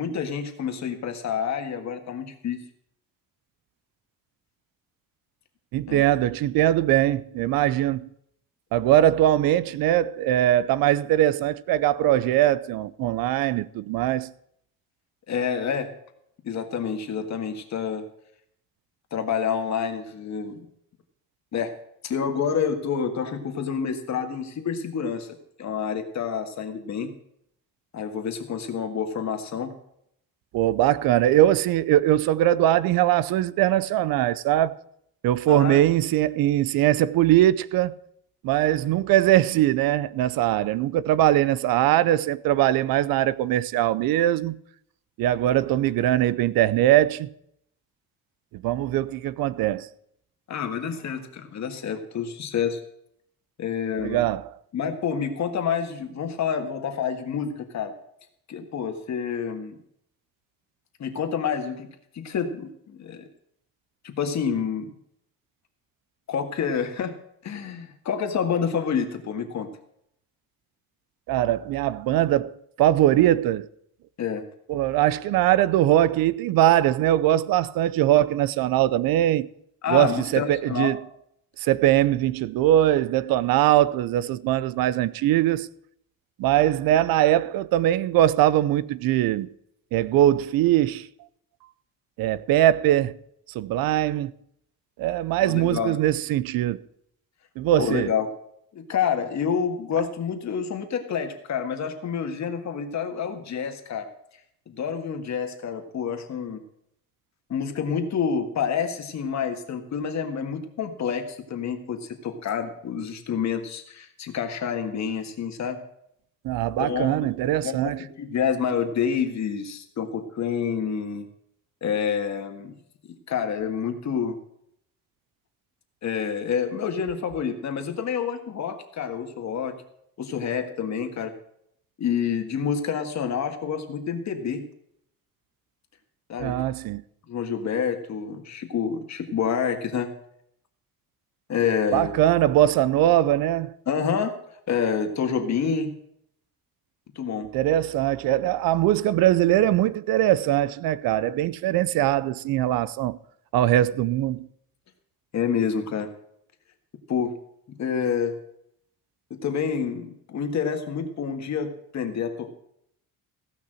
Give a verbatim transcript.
Muita gente começou a ir para essa área e agora está muito difícil. Entendo, eu te entendo bem, eu imagino. Agora, atualmente, né, é, tá mais interessante pegar projetos on- online e tudo mais. É, é, exatamente, exatamente. Tá, trabalhar online. É, eu agora eu tô, eu tô achando que vou fazer um mestrado em cibersegurança. É uma área que tá saindo bem. Aí eu vou ver se eu consigo uma boa formação. Pô, bacana. Eu, assim, eu, eu sou graduado em Relações Internacionais, sabe? Eu formei Ah, em, ci- em Ciência Política, mas nunca exerci, né, nessa área. Nunca trabalhei nessa área, sempre trabalhei mais na área comercial mesmo. E agora estou migrando aí para a internet e vamos ver o que que acontece. ah, vai dar certo, cara. Vai dar certo. Todo sucesso. Legal. Mas, pô, me conta mais. de- Vamos falar, voltar a falar de música, cara. Que, pô, você. Me conta mais. O que, que, que você. Tipo assim, qual que é. Qual que é a sua banda favorita, pô? Me conta. Cara, minha banda favorita, É. pô, acho que na área do rock aí tem várias, né? Eu gosto bastante de rock nacional também, Ah, gosto de, música C P, de nacional. C P M vinte e dois, Detonautas, essas bandas mais antigas. Mas, né, na época eu também gostava muito de é, Goldfish, é, Pepper, Sublime, é, Pô, mais músicas legal. nesse sentido. E Pô, você? legal. Cara, eu gosto muito, eu sou muito eclético, cara, mas eu acho que o meu gênero favorito é, o é o jazz, cara. Adoro ouvir um jazz, cara. Pô, eu acho um, uma música muito, parece assim, mais tranquila, mas é, é muito complexo também, pode ser tocado, os instrumentos se encaixarem bem, assim, sabe? Ah, bacana, Então, eu gosto interessante. de jazz, Miles Davis, John Coltrane, é, e, cara, é muito. É, é meu gênero favorito, né? Mas eu também ouço rock, cara. Eu ouço rock, ouço rap também, cara. E de música nacional, acho que eu gosto muito do M P B, sabe? Ah, sim. João Gilberto, Chico, Chico Buarque, né? Bacana, bossa nova, né? Aham, é, Tom Jobim, muito bom. Interessante. É, a música brasileira é muito interessante, né, cara? É bem diferenciada, assim, em relação ao resto do mundo. É mesmo, cara. Pô, é, eu também me interesso muito por um dia aprender a tocar.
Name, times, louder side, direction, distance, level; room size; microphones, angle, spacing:
voice 1, 0.0-2.6 5.9-6.1 15.3-15.9 16.4-18.0 19.1-20.6 21.5-21.7 22.0-25.3 25.6-27.1 27.9-29.7 35.5-35.8 50.5-52.8 53.6-54.2 54.7-57.9 58.5-59.8 61.0-61.9 62.1-63.3 64.0-64.9 66.3-69.7 74.2-74.4 79.8-80.9 95.4-96.0 97.8-98.3 98.7-104.1 104.7-106.6 107.5-115.8 116.8-117.3 117.6-121.3 121.8-122.7 123.3-124.4 126.0-129.8 130.2-131.3 132.0-134.6 136.3-136.6 137.3-140.1 141.5-142.1 143.9-144.4 144.7-145.9 147.1-147.5 155.3-156.1 157.1-157.4 157.8-158.4 159.3-162.5, left 7 dB, 55° left, 1.7 m, -28 dB
voice 2, 5.7-8.1 8.7-14.3 30.5-34.7 35.2-38.0 38.4-44.6 45.2-47.3 48.5-49.9 54.0-54.4 71.3-73.7 74.7-79.5 79.9-81.0 81.6-85.7 86.4-89.5 89.9-91.1 92.2-93.2 93.5-94.3 95.0-96.8 97.6-98.1 116.4-118.0 136.4-137.0 141.9-143.7 147.5-153.2 153.5-154.5, right 13 dB, 90° right, 0.6 m, -21 dB
16.0 x 5.9 x 7.6 m
cardioid pair, 130°, 34 cm